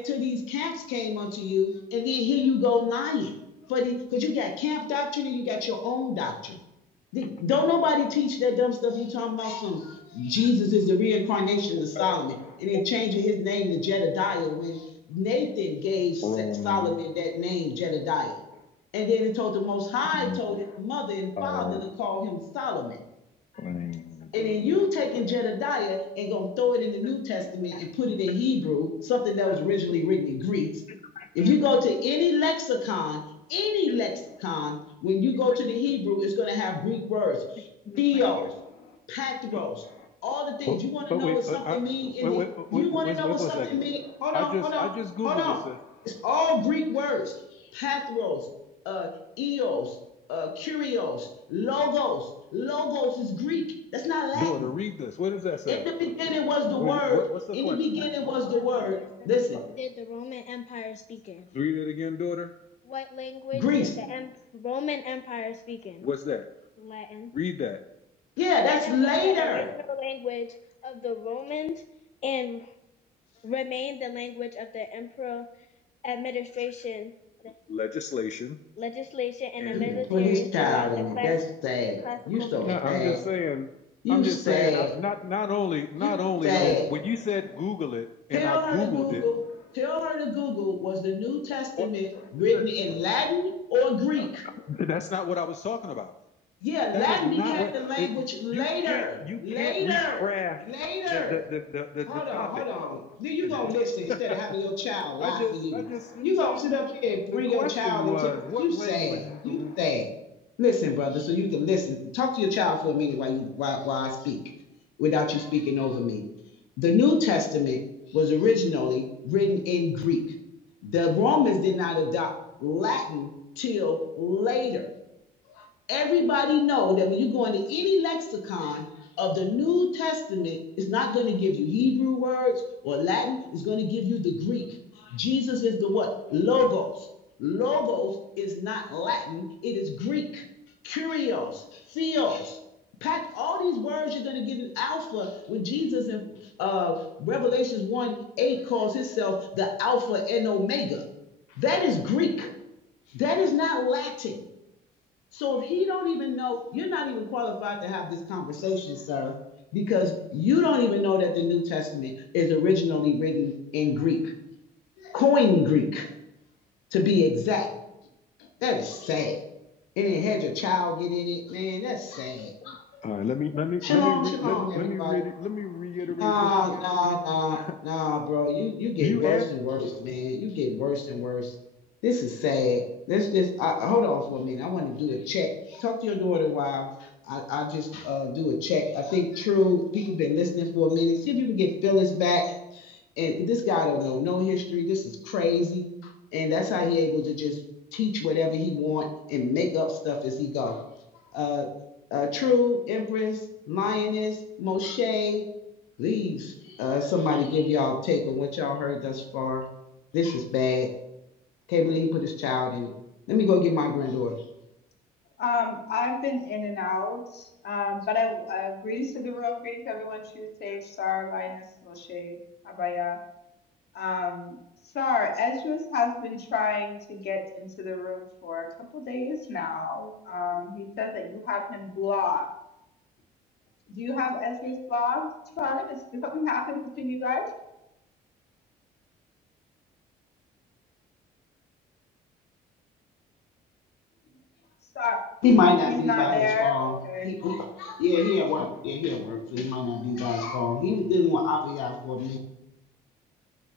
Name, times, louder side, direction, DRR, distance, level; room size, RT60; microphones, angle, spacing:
voice 1, 0.0-3.3 3.7-6.6 7.1-18.4 18.9-23.0 24.3-30.7 31.3-33.2 33.5-34.1 34.4-37.7 38.0-38.5 39.1-42.4 42.7-44.9 45.2-45.6 46.0-47.4 47.7-48.5 48.8-49.1 49.4-50.0 50.3-53.7 53.9-54.7 55.7-57.2 57.5-59.0 59.2-59.6 63.5-63.9 68.4-69.7 79.7-83.2 84.0-84.9 86.0-86.1 86.4-86.9 88.3-89.4 89.7-92.1 92.3-94.4 96.6-100.3 100.7-101.4 102.1-105.8 106.2-108.3 108.6-110.1 110.6-114.4 115.0-116.2 116.8-117.8 118.1-120.2 120.8-122.3 122.6-123.3 123.6-124.9 125.6-128.9 129.2-137.1 137.4-140.4 140.8-142.6 143.0-146.2 146.6-151.0 151.6-152.5 153.1-154.4 155.3-159.3 159.7-164.3 165.0-166.1 166.9-167.7 168.6-169.4 170.0-173.0 173.8-175.2 176.2-181.5 182.0-197.6 197.9-200.8 201.3-201.7 202.1-203.4 203.7-205.4 206.0-209.7 210.1-210.9 211.7-212.9 213.3-214.4 245.4-252.4, left 5 dB, 70° left, 4 dB, 1.0 m, -26 dB
voice 2, 16.2-17.0 20.1-20.4 21.4-21.8 23.5-24.8 27.7-27.8 29.5-29.6 30.9-31.5 33.9-34.0 37.9-38.2 40.6-40.8 41.1-41.8 42.2-43.8 44.3-45.8 54.3-55.9 56.8-57.8 58.5-59.3 59.8-62.5 62.9-66.4 66.8-67.8 68.6-70.6 70.8-71.8 72.2-72.7 73.4-75.5 76.0-77.1 77.4-81.4 81.9-83.7 84.1-89.2 91.8-91.9 92.2-92.3 92.5-92.7 94.2-94.3 94.7-96.1 96.9-102.8 103.4-103.8 104.1-104.4 105.2-106.7 107.3-109.7 172.6-172.8 173.0-176.8 177.5-177.7 179.0-179.5, left 7 dB, 35° left, 10 dB, 0.5 m, -32 dB
voice 3, 215.4-222.4 222.6-223.2 223.9-224.6 224.9-232.5 233.9-235.3 235.6-237.5 245.0-245.2 245.8-247.3, left 5 dB, 50° left, 4 dB, 1.7 m, -29 dB
13.0 x 7.0 x 2.9 m, 0.87 s
hypercardioid pair, 50°, 21 cm